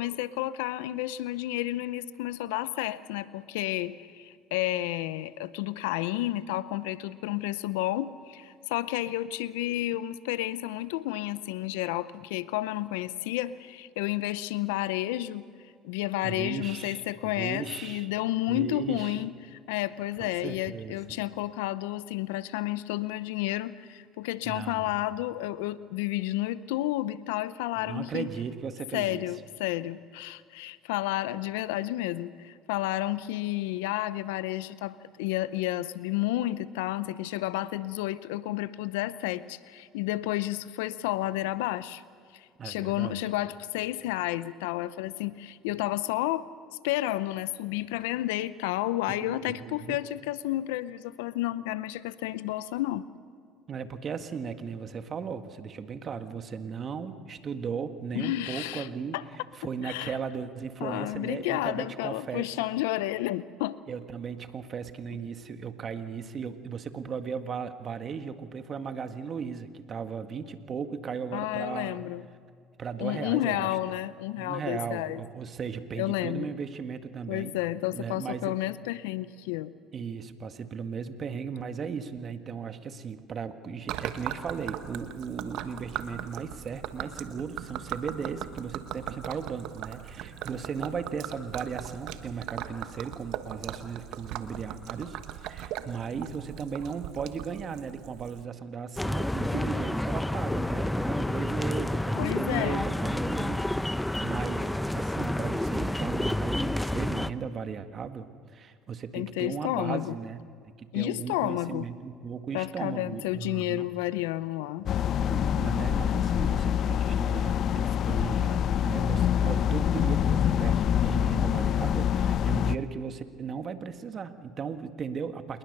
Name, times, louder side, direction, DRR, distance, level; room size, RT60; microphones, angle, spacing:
voice 1, 0.0-15.5 15.8-28.3 28.9-42.0 42.3-46.5 46.8-53.1 58.1-58.9 59.1-59.2 59.8-60.2 60.8-63.8 71.3-72.2 73.0-75.2 76.0-76.5 77.3-79.7 102.1-102.8 109.1-110.1 110.9-111.9 112.5-114.9, left 15 dB, 85° left, 16 dB, 0.7 m, -31 dB
voice 2, 16.2-18.1 18.5-19.2 20.2-21.2 24.4-24.9 27.8-29.3 42.6-43.2 49.1-50.0 53.7-59.2 59.5-62.5 63.9-72.0 72.8-73.8 74.4-77.5 77.9-78.5 79.9-110.4 110.8-113.9 115.2-125.6, right 6 dB, 45° right, 8 dB, 1.7 m, -36 dB
Gurgling / Liquid, 83.9-98.5, right 11 dB, 70° right, 1.2 m, -39 dB
sound 1, 99.0-107.3, left 1 dB, 5° left, 0.8 m, -29 dB
sound 2, 114.9-122.8, left 9 dB, 55° left, 0.8 m, -25 dB
27.5 x 21.0 x 6.7 m, 2.1 s
supercardioid pair, 75°, 0 cm